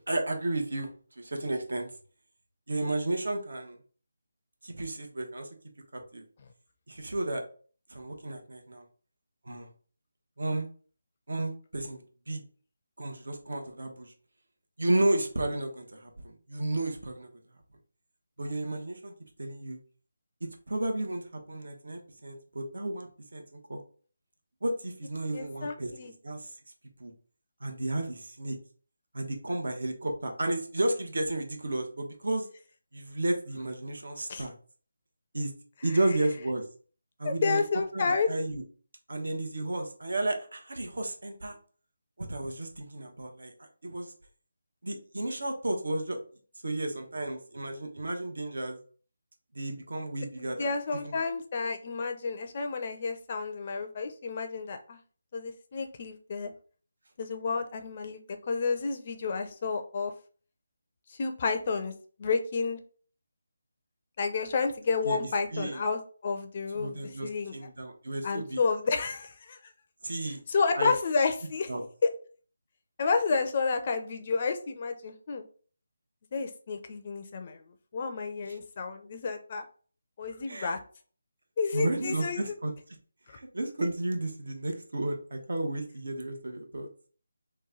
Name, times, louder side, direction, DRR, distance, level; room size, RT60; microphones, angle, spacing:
voice 1, 0.1-0.9 1.2-1.9 2.7-3.8 4.6-5.5 5.9-6.2 6.9-7.4 7.9-8.8 9.5-9.7 10.4-10.7 11.3-12.4 13.0-14.1 14.8-17.3 18.4-19.1 19.4-19.8 20.7-23.8 24.6-26.5 27.0-27.1 27.6-28.6 29.1-32.5 32.9-34.5 35.3-35.5 35.8-36.6 37.2-37.6 37.9-38.6 39.1-41.6 42.2-43.5 43.8-44.1 44.8-46.2 46.6-48.8 49.5-50.7 51.0-51.2 65.0-65.2 65.5-65.8 66.7-68.6 70.0-70.4 70.8-70.9 71.7-71.8 80.5-80.7 81.7-82.7 83.3-86.9, right 2 dB, 75° right, 3 dB, 0.9 m, -32 dB
voice 2, 25.3-26.1 34.3-34.4 37.2-38.3 50.4-55.0 55.3-56.5 57.2-58.2 58.5-60.1 61.1-61.9 62.2-62.8 64.2-67.5 68.2-69.7 70.3-71.7 72.0-72.1 73.0-75.4 76.3-77.6 77.9-79.6 80.2-80.8 81.6-82.6 83.3-83.4, left 4 dB, 40° left, 6 dB, 0.5 m, -30 dB
3.0 x 2.2 x 3.7 m, 0.41 s
figure-of-eight pair, 160°, 0 cm